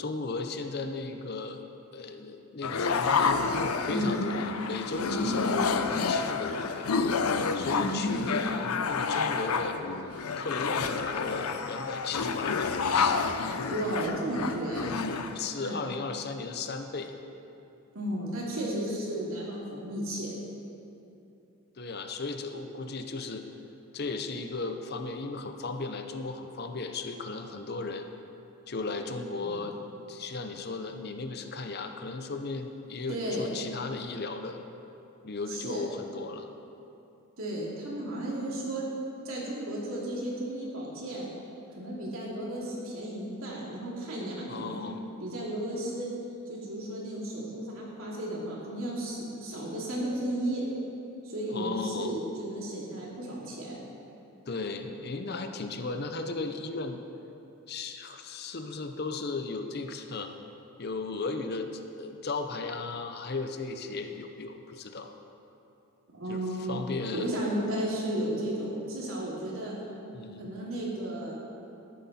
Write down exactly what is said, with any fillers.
中俄现在那个呃那个非常多，每周至少有十万起的飞机，所以去年对中国的客流量达到了两百七十万，是二零二三年的三倍。嗯，那确实是来往很密切。对啊，所以这我估计就是这也是一个方面，因为很方便，来中国很方便，所以可能很多人就来中国。就像你说的，你那个是看牙，可能说不定也有做其他的医疗的、旅游的就很多了。对，他们好像就是说，在中国做这些中医保健，可能比在俄罗斯便宜一半，然后看牙哦比在俄罗斯，就比如说那种手术花花费的话，可能要少个三分之一，所以一次就能省下来不少钱。对，诶，那还挺奇怪，那他这个医院是不是都是有这个有俄语的招牌啊？还有这些有没有不知道？就是方便。嗯，应该是有这种，至少我觉得可能那个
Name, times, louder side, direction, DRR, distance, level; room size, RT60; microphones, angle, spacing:
voice 1, 0.0-1.6 1.9-3.4 3.8-6.9 7.5-9.7 10.3-13.3 14.8-17.1 21.8-23.4 23.9-28.1 28.7-29.7 30.1-34.6 35.2-36.5 44.4-45.0 51.5-52.1 54.5-57.0 57.7-60.3 60.8-65.2 66.3-66.4 66.7-67.3 70.1-70.5, left 3 dB, 45° left, 6 dB, 0.7 m, -35 dB
sound 1, 2.6-15.4, left 5 dB, 90° left, 0.6 m, -29 dB
voice 2, 5.0-5.5 7.7-8.3 13.7-14.9 15.6-15.8 17.9-20.3 29.4-29.7 33.1-33.5 35.5-35.8 37.4-38.8 39.2-41.3 41.8-44.9 45.2-46.1 46.5-50.6 51.2-53.8 66.1-66.7 67.1-69.8 70.4-71.3, right 1 dB, 75° right, -5 dB, 2.8 m, -33 dB
13.0 x 10.5 x 4.3 m, 2.8 s
head